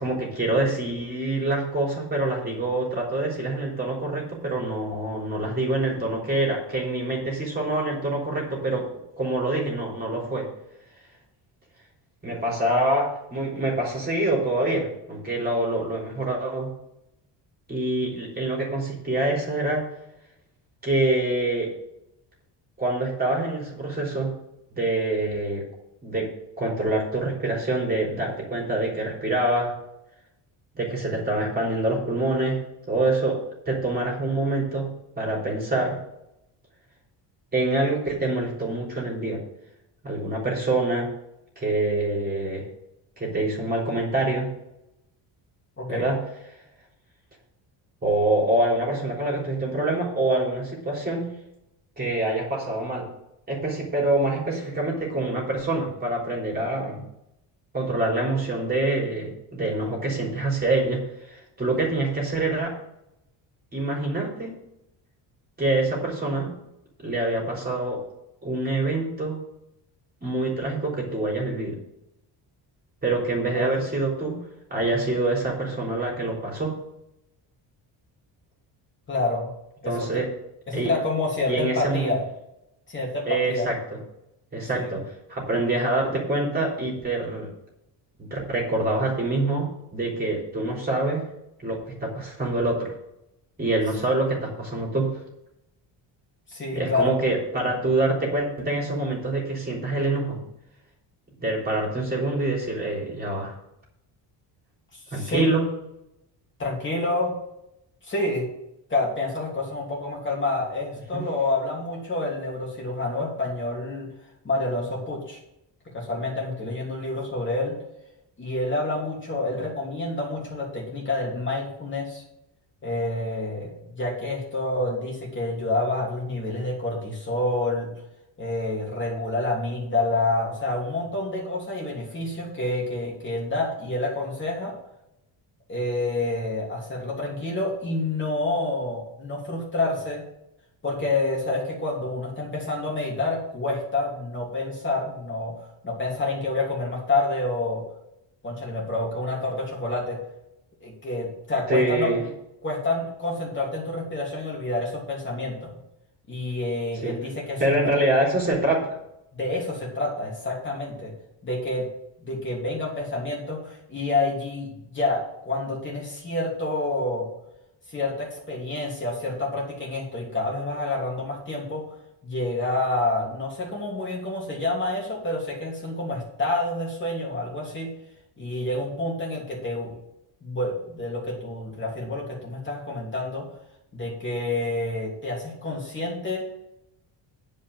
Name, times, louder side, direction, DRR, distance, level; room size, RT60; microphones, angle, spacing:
voice 1, 0.0-8.9 9.2-10.5 12.2-16.7 17.7-19.8 20.8-21.7 22.8-24.3 24.7-25.6 26.0-26.3 26.6-29.7 30.8-32.6 32.9-33.4 33.7-34.9 35.2-36.0 37.5-39.4 40.0-41.1 41.6-42.6 43.2-44.5 45.9-46.2 48.0-51.2 52.0-53.1 53.5-57.0 57.7-62.7 63.7-64.5 65.6-66.5 67.0-68.0 68.4-69.4 70.2-71.8 73.0-74.4 74.7-76.7 79.8-80.3 80.7-80.9 81.5-82.1 83.3-83.8 84.5-85.0 85.3-87.5 88.2-91.2 91.6-92.9 93.6-95.1 96.7-100.4 101.4-103.5 105.1-105.7 111.1-111.2 151.7-152.2 157.0-157.1 157.6-158.9, right 2 dB, 20° right, -3 dB, 3.6 m, -25 dB
voice 2, 45.8-46.1 73.5-73.7 79.1-79.5 79.8-80.1 80.7-82.2 82.9-83.7 84.7-84.9 96.5-97.1 104.9-105.5 106.6-107.3 108.0-108.5 108.9-114.1 114.4-115.4 115.8-117.8 118.4-122.2 122.8-127.9 128.4-134.7 135.7-140.2 140.8-147.8 148.4-150.2 150.8-152.3 152.6-155.7 156.3-157.9 159.3-161.1 161.4-161.9 162.2-167.3 167.9-171.9 172.2-177.9 178.4-179.9 180.4-183.5 183.9-186.5, left 2 dB, 25° left, -3 dB, 3.0 m, -28 dB
9.8 x 5.3 x 7.8 m, 0.84 s
cardioid pair, 145°, 44 cm